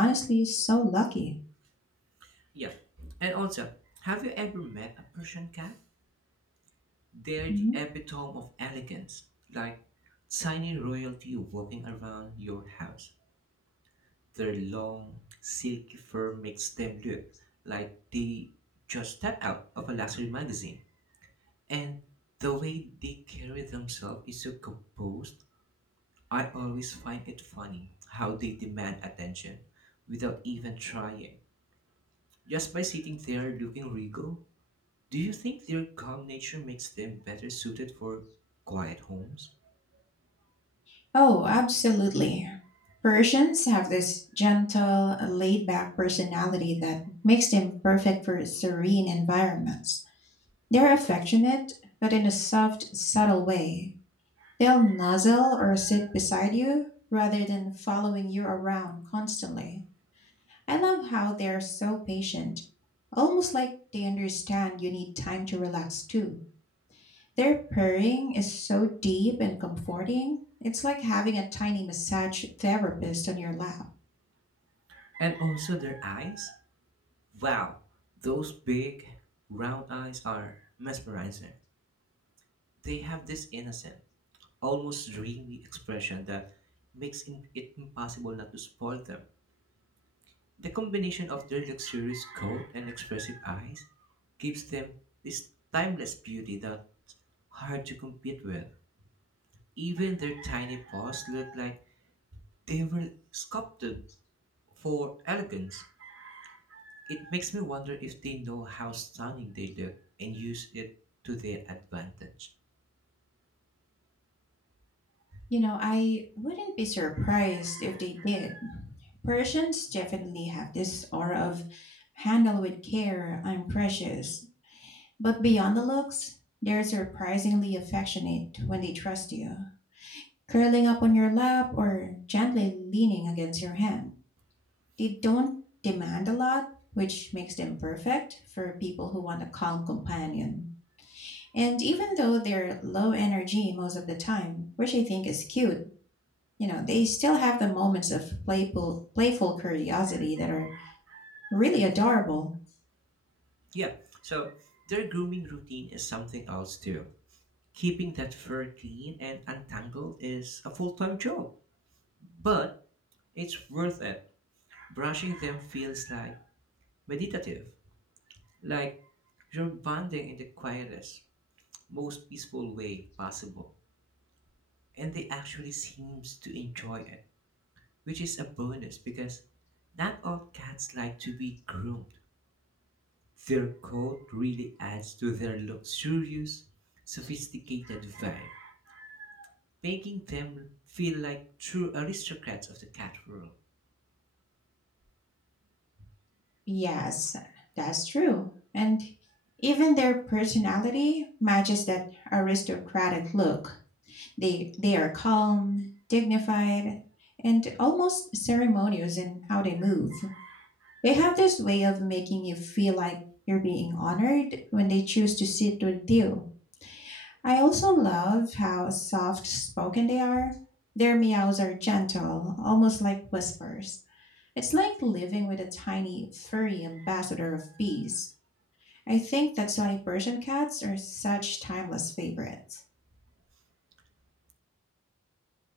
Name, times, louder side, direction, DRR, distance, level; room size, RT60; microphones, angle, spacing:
voice 1, 0.0-1.3 7.5-7.8 41.1-42.6 43.0-46.9 47.2-50.0 50.7-51.6 52.0-53.9 54.6-56.9 57.1-59.8 60.7-62.5 63.2-66.4 67.4-73.8 115.5-118.8 119.2-124.4 124.8-126.3 126.6-129.6 130.0-130.2 130.5-134.1 135.0-135.5 135.8-136.6 136.9-138.2 138.6-140.7 141.1-145.7 146.6-150.7 151.5-152.5 196.7-197.3 197.8-198.4 198.7-199.1 199.6-202.0 202.3-203.7 204.1-206.9 207.4-210.3 211.0-213.1 213.5-216.4 216.8-220.5 220.9-223.9 224.6-228.3 229.1-232.8, left 1 dB, 35° left, -1 dB, 1.5 m, -27 dB
voice 2, 2.2-3.7 4.0-5.7 7.1-9.2 9.5-9.7 10.3-13.1 14.3-17.2 17.6-17.9 18.1-18.4 18.9-20.8 21.7-22.0 22.4-25.3 26.3-31.3 32.5-34.4 35.1-38.2 38.7-39.5 54.4-55.1 55.4-55.5 55.8-56.1 74.9-76.6 77.3-77.7 78.2-79.1 79.5-81.5 82.8-84.0 84.6-86.4 86.9-87.4 87.8-89.2 90.6-93.9 94.4-94.9 95.2-95.4 95.7-96.8 97.5-98.7 99.8-101.7 102.7-104.0 104.8-109.9 110.2-110.8 111.2-112.5 117.1-118.8 150.1-151.7 153.7-153.9 154.2-154.5 154.9-157.1 157.7-161.5 162.3-162.7 163.3-164.2 164.7-166.4 167.1-167.7 168.6-168.9 169.5-171.2 171.9-173.6 174.9-177.2 178.1-179.4 179.9-182.0 183.4-186.6 187.1-189.5 189.8-193.5 209.8-211.0 226.9-227.2 227.5-228.0, right 2 dB, 85° right, 5 dB, 0.9 m, -36 dB
10.5 x 5.2 x 2.3 m, 0.39 s
head